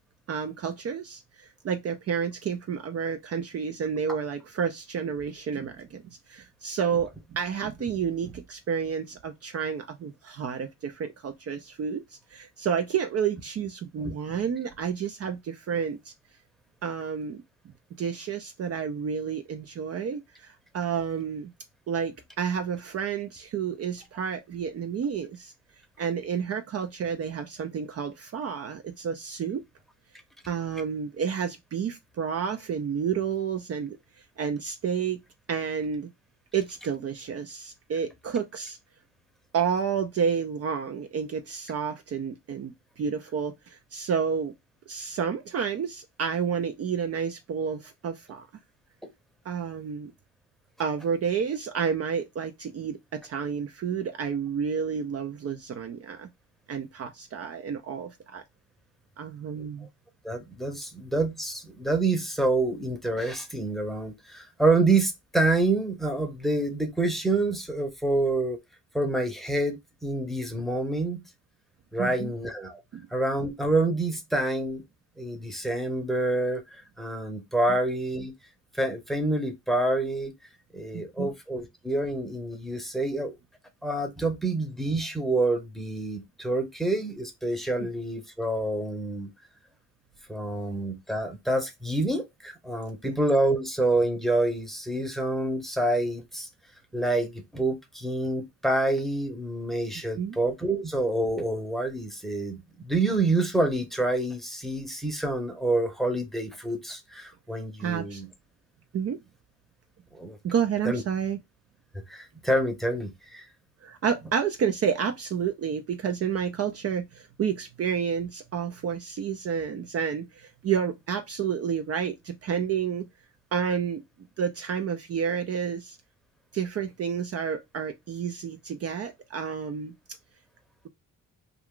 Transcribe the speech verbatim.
um, cultures. Like their parents came from other countries and they were like first generation Americans. So I have the unique experience of trying a lot of different cultures' foods. So I can't really choose one. I just have different um, dishes that I really enjoy. Um, like I have a friend who is part Vietnamese, and in her culture they have something called pho. It's a soup. Um, it has beef broth and noodles and and steak, and it's delicious. It cooks all day long and gets soft and, and beautiful. So sometimes I want to eat a nice bowl of, of pho. Um, Other days I might like to eat Italian food. I really love lasagna and pasta and all of that. Um, That that's that's that is so interesting around around this time uh, of the the questions uh, for for my head in this moment right mhm, now around around this time in December and party fa- family party uh, mhm, of of here in, in U S A. Uh, a topic dish would be turkey, especially from from ta- Thanksgiving. Um, people also enjoy season sides like pumpkin pie, mashed mhm. potatoes, or, or, or what is it? Do you usually try see- season or holiday foods when Abs- you mhm. Go ahead. I'm tell me, sorry. tell me, tell me. I, I was going to say absolutely, because in my culture, we experience all four seasons. And you're absolutely right. Depending on the time of year it is, different things are, are easy to get. Um,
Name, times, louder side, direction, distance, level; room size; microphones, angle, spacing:
voice 1, 0.3-6.0 6.3-12.0 12.3-16.1 16.8-17.4 18.0-21.5 21.9-25.5 26.0-29.6 30.5-34.0 34.4-35.2 35.5-36.1 36.5-38.8 39.5-44.5 44.9-48.5 49.5-50.1 50.8-56.3 56.7-58.4 59.2-59.9 72.0-72.3 72.9-73.1 77.7-77.8 80.9-81.3 87.8-87.9 93.0-93.2 100.2-100.4 107.8-108.2 108.9-109.2 110.4-111.4 113.8-123.1 123.5-124.0 124.4-126.0 126.5-129.9, right 7 dB, 45° right, 0.4 m, -30 dB
voice 2, 60.2-68.6 68.9-71.2 71.9-72.8 73.1-74.8 75.2-76.6 77.0-78.3 78.8-80.3 80.7-83.3 83.8-89.3 90.3-96.5 96.9-108.3 110.1-110.4 110.9-111.0 112.1-113.4, right 2 dB, ahead, 0.7 m, -27 dB
2.4 x 2.3 x 3.6 m
cardioid pair, 70°, 33 cm